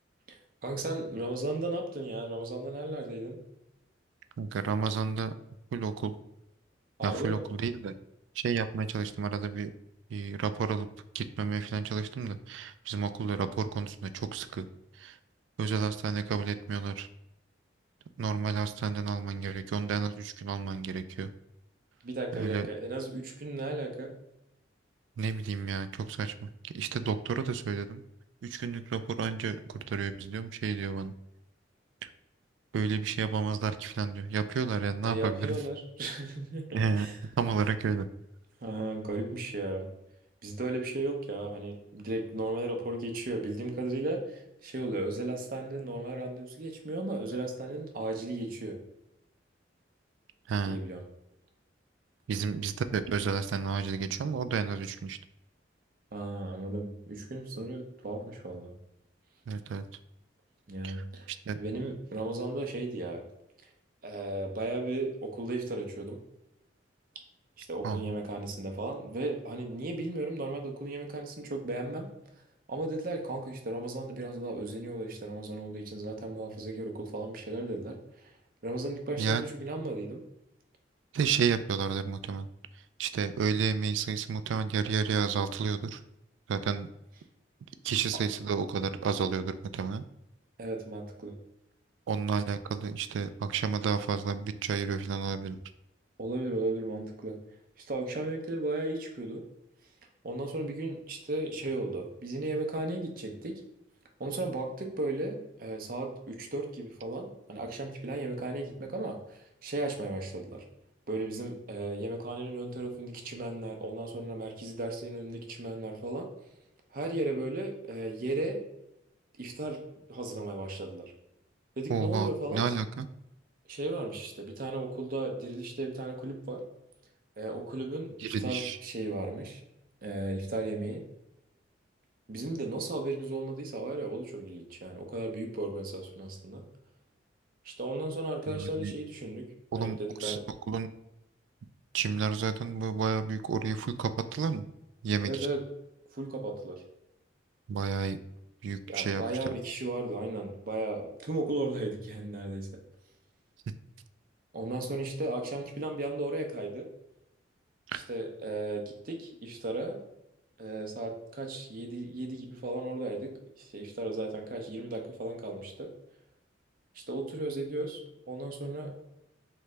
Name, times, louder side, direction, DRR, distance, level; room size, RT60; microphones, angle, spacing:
voice 1, 0.6-3.4 7.0-7.5 22.0-24.1 35.0-37.2 38.6-39.9 40.4-48.8 50.7-51.0 56.1-58.7 60.7-61.3 61.5-63.2 63.6-63.7 64.0-66.2 67.6-72.1 72.7-78.3 78.6-80.2 90.6-91.3 96.2-97.4 97.9-99.4 100.2-103.6 104.2-110.6 111.1-116.3 116.9-118.6 119.4-119.8 120.1-121.1 121.8-122.7 123.7-126.6 127.4-129.6 130.0-131.0 132.3-136.7 137.6-139.5 139.8-140.4 145.2-145.6 146.1-146.8 148.9-152.7 154.5-156.9 157.9-160.0 160.6-165.9 166.9-168.0 168.3-168.9, right 2 dB, 50° right, 3 dB, 0.6 m, -35 dB
voice 2, 4.4-5.3 5.7-6.1 7.0-7.9 8.4-9.7 10.1-10.9 11.1-14.7 15.0-15.1 15.6-17.1 18.2-21.3 22.3-22.7 25.2-26.3 26.6-28.0 28.4-31.1 32.7-35.6 36.7-37.1 37.4-38.1 50.5-50.8 52.3-55.2 59.5-59.8 60.8-60.9 61.5-61.6 67.8-68.1 79.2-79.4 81.1-82.5 83.0-86.0 86.5-86.9 87.8-90.0 92.1-95.6 121.9-123.1 128.2-128.8 138.6-138.9 139.7-140.4 140.7-140.9 141.9-144.6 145.0-145.3 147.7-148.2 148.6-149.2, right 6 dB, 90° right, 12 dB, 0.3 m, -31 dB
3.8 x 3.3 x 3.2 m, 0.85 s
head